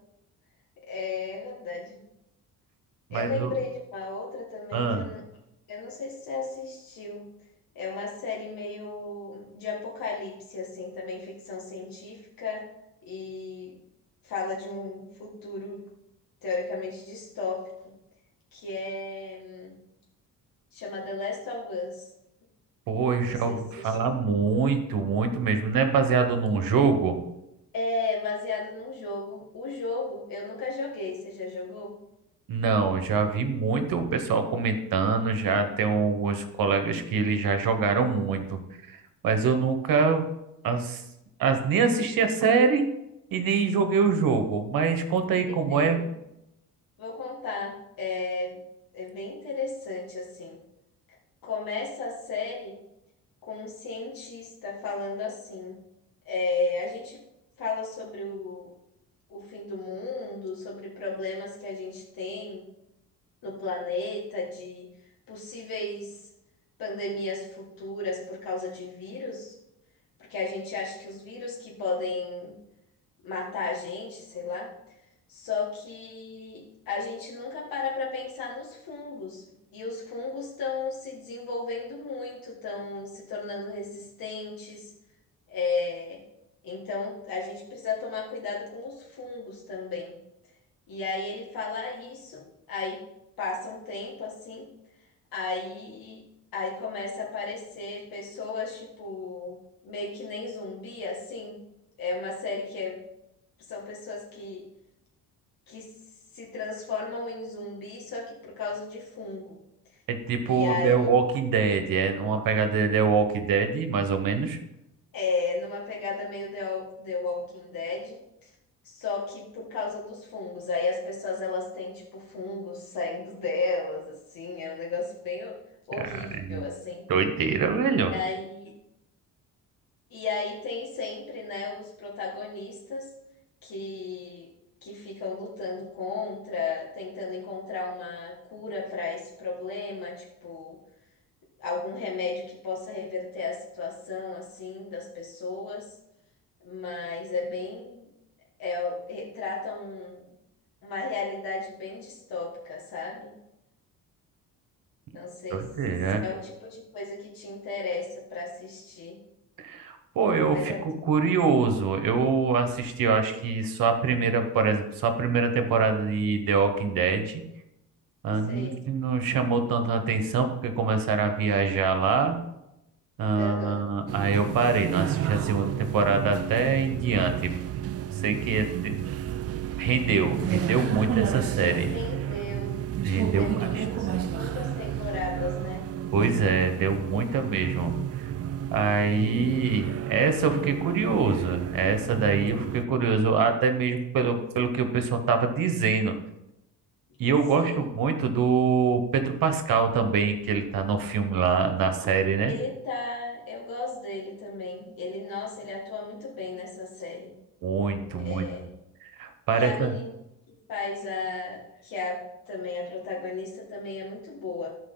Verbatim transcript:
É verdade. Eu Mas lembrei eu. de uma outra também que eu, Ah, n- eu não sei se você assistiu. É uma série meio de apocalipse, assim, também ficção científica e fala de um futuro teoricamente distópico, que é chama The Last of Us. pô, eu Não já sei ouvi se falar muito, muito mesmo. Não é baseado num jogo? é baseado num jogo. O jogo eu nunca joguei. Você já jogou? Não, já vi muito o pessoal comentando, já tem alguns colegas que eles já jogaram muito, mas eu nunca as, as- nem assisti a série e nem joguei o jogo. Mas conta aí como é. Vou contar. É, é bem interessante assim. Começa a série com um cientista falando assim. É, a gente fala sobre o, o fim do mundo, sobre problemas que a gente tem no planeta, de possíveis pandemias futuras por causa de vírus, porque a gente acha que os vírus que podem matar a gente, sei lá. Só que a gente nunca para para pensar nos fungos. E os fungos estão se desenvolvendo muito, estão se tornando resistentes. é, Então a gente precisa tomar cuidado com os fungos também. E aí ele fala isso, aí passa um tempo assim, aí, aí começa a aparecer pessoas tipo meio que nem zumbi, assim. É uma série que é são pessoas que, que se transformam em zumbi, só que por causa de fungo. É E tipo The aí Walking Dead, é uma pegada de The Walking Dead, mais ou menos. é numa pegada meio The, The Walking Dead, só que por causa dos fungos. Aí as pessoas elas têm tipo fungos saindo delas, assim, é um negócio bem ho- horrível, assim. Doideira, E velho. aí, e aí tem sempre, né, os protagonistas que, que ficam lutando contra, tentando encontrar uma cura para esse problema, tipo, algum remédio que possa reverter a situação, assim, das pessoas. Mas é bem, é, retrata um, uma realidade bem distópica, sabe? Não sei se é Doideira. o tipo de coisa que te interessa para assistir, Pô, eu mas é. fico curioso. Eu assisti, eu acho que só a primeira, por exemplo, só a primeira temporada de The Walking Dead. Ah, Sei. não chamou tanta atenção porque começaram a viajar lá. Aham. Ah, aí eu parei, não assisti a segunda temporada até em diante. Sei que rendeu, rendeu muito essa série. Rendeu. Rendeu Teve bastante. muitas, muitas temporadas, né? Pois é, deu muita mesmo. Aí, essa eu fiquei curioso. Essa daí eu fiquei curioso, até mesmo pelo, pelo que o pessoal estava dizendo. E eu gosto Sim. muito do Pedro Pascal também, que ele tá no filme lá, na série, né? Ele tá. Eu gosto dele também. Ele, nossa, ele atua muito bem nessa série. Muito, muito. É, e a Parece. menina que faz a. Que é a, também a protagonista também é muito boa.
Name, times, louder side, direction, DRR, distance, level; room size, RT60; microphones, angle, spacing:
voice 1, 0.9-2.0 3.1-5.2 5.7-7.2 7.8-12.7 13.1-13.8 14.2-15.8 16.4-17.7 18.5-19.8 20.7-22.1 23.2-24.1 27.7-32.0 45.4-46.1 47.0-48.6 48.9-50.6 51.4-52.8 53.4-55.8 56.3-57.2 57.6-58.7 59.3-62.7 63.4-64.9 65.3-66.3 66.8-69.6 70.3-72.5 73.2-74.7 75.3-79.5 79.7-84.9 85.5-86.2 86.6-90.1 90.9-93.0 93.4-94.7 95.3-96.2 96.5-101.6 102.0-103.0 103.7-104.6 105.7-105.9 106.3-109.6 110.4-111.1 115.1-118.5 118.8-125.6 125.9-127.0 128.1-128.7 130.1-133.1 133.6-134.5 134.8-140.8 141.6-145.9 146.6-148.1 148.6-150.3 150.8-153.3 155.1-155.6 156.2-159.2 160.5-160.9 168.5-168.8 173.4-173.8 181.9-182.8 183.4-185.9 197.5-197.8 202.5-207.4 208.2-208.7 209.5-210.1 210.5-214.7, left 3 dB, 70° left, -4 dB, 2.0 m, -34 dB
voice 2, 3.1-3.5 4.7-5.1 22.9-27.2 32.5-38.6 38.9-40.3 40.6-41.0 41.4-42.9 43.3-46.0 110.1-114.6 126.0-126.6 127.1-128.1 155.5-156.2 159.6-160.7 161.1-167.4 168.2-172.3 173.2-177.5 178.1-179.0 179.8-181.9 183.0-184.2 186.1-187.9 188.2-188.3 188.7-196.1 197.2-202.5 207.6-208.5 209.0-209.9, right 5 dB, 70° right, 8 dB, 1.3 m, -25 dB
sound 1, 174.1-192.8, right 11 dB, 45° right, 0.4 m, -31 dB
14.0 x 4.7 x 4.0 m, 0.86 s
cardioid pair, 95°, 35 cm